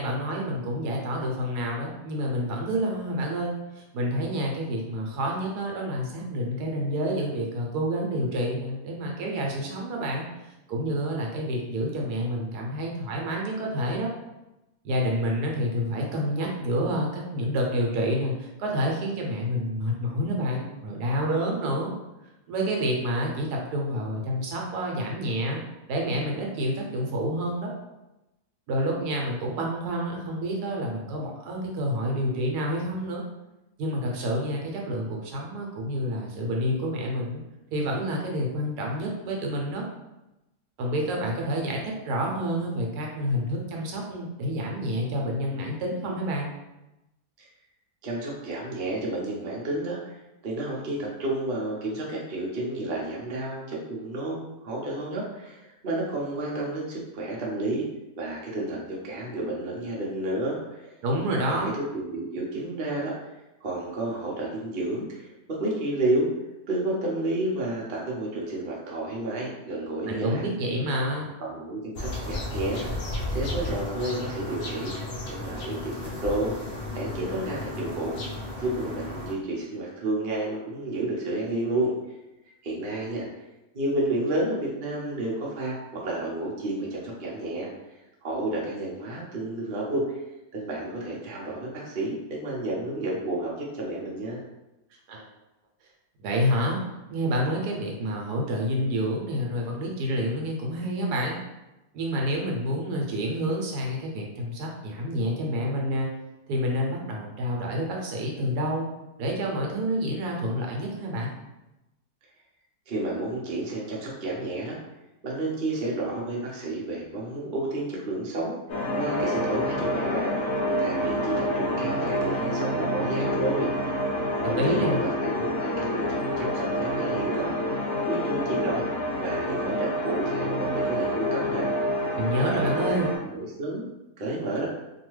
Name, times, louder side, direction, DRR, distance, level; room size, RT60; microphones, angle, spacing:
voice 1, 0.0-10.3 10.7-14.1 14.8-21.9 22.5-25.6 25.9-27.7 28.7-33.2 33.8-37.4 37.7-39.9 40.8-46.5 61.0-61.7 70.1-71.3 95.1-95.2 96.2-96.8 97.1-101.4 101.9-106.1 106.5-108.9 109.2-111.3 124.4-125.0 132.2-133.1, equal, 80° right, 0 dB, 1.2 m, -28 dB
voice 2, 48.0-50.2 50.4-57.9 58.2-60.9 61.4-63.1 63.6-66.3 66.7-70.5 71.4-74.9 75.3-76.5 76.9-78.1 78.6-81.9 82.6-83.3 83.7-87.7 88.2-90.2 90.5-94.4 112.9-114.8 115.2-118.6 119.0-120.3 120.8-123.7 124.4-128.8 129.2-131.7 132.6-133.8 134.2-134.7, right 2 dB, 50° right, -4 dB, 0.6 m, -31 dB
sound 1, 71.9-79.3, left 2 dB, 90° left, 0.5 m, -34 dB
sound 2, 118.7-133.2, equal, 65° left, 0.9 m, -28 dB
2.8 x 2.3 x 3.1 m, 0.97 s
omnidirectional pair, 1.7 m